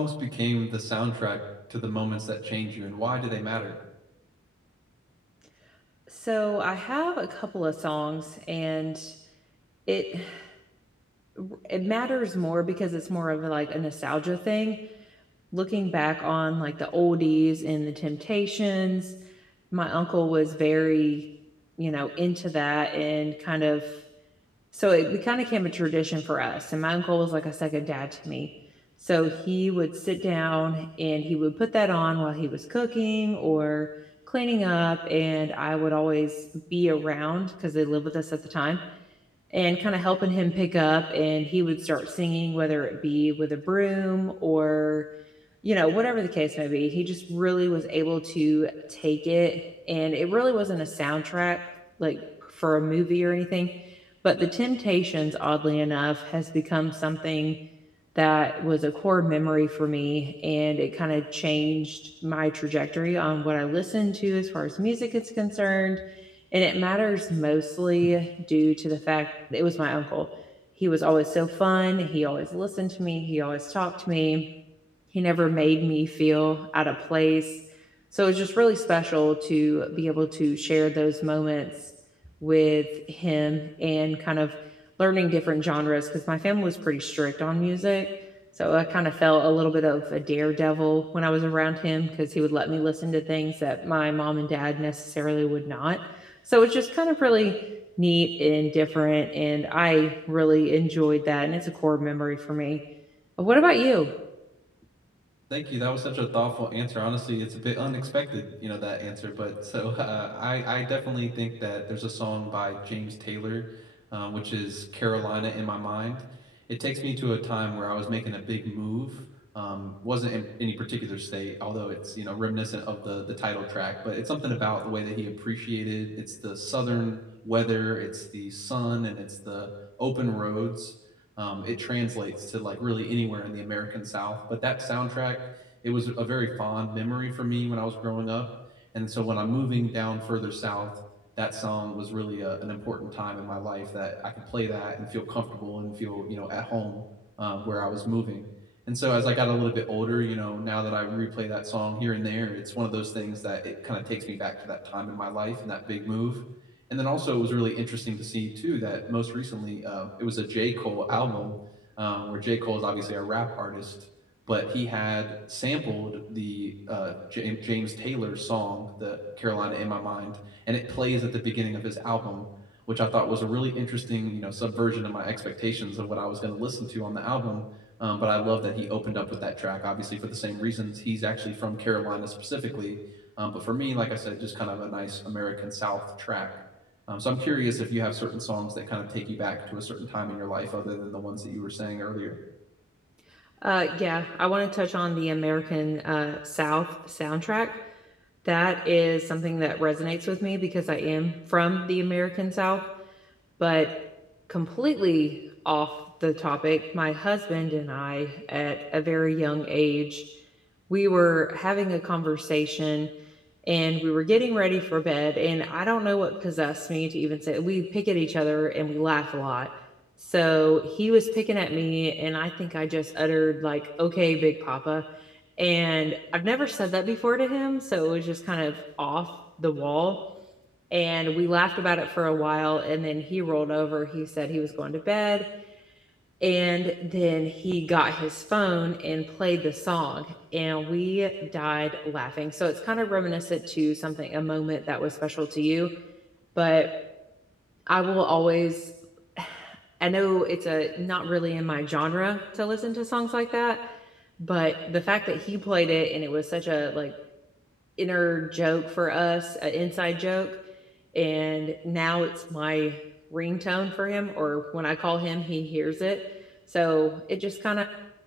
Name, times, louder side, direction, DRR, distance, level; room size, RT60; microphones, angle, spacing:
voice 1, 0.0-1.4 1.7-3.7 105.5-116.2 116.8-119.2 119.5-127.2 127.4-129.7 130.0-130.9 131.4-135.4 135.8-138.4 138.9-140.9 141.4-147.0 147.4-148.5 148.9-156.4 156.9-161.6 162.0-163.9 164.5-172.5 172.9-177.6 178.0-183.0 183.4-186.5 187.1-192.3, right 1 dB, 20° right, 1 dB, 3.7 m, -30 dB
voice 2, 6.1-9.1 9.9-10.5 11.4-14.8 15.5-19.3 19.7-21.2 21.8-24.0 24.7-28.5 29.0-33.9 34.3-36.4 36.7-38.8 39.5-45.0 45.6-51.6 52.0-57.5 58.1-70.3 70.8-74.4 75.1-77.6 78.1-81.9 82.4-84.5 85.0-88.1 88.6-97.5 98.0-102.8 103.4-104.1 193.3-198.0 198.4-202.8 203.6-203.9 204.5-205.4 205.6-205.9 206.2-210.2 210.9-213.3 213.7-219.7 220.2-229.3 229.6-230.2 230.9-235.7 236.4-240.2 240.5-245.9 246.6-246.9 247.9-248.9 249.4-254.0 254.4-257.1 258.0-260.5 261.1-263.0 263.3-267.8, equal, 5° right, 5 dB, 1.3 m, -25 dB
28.0 x 23.5 x 4.4 m, 0.88 s
head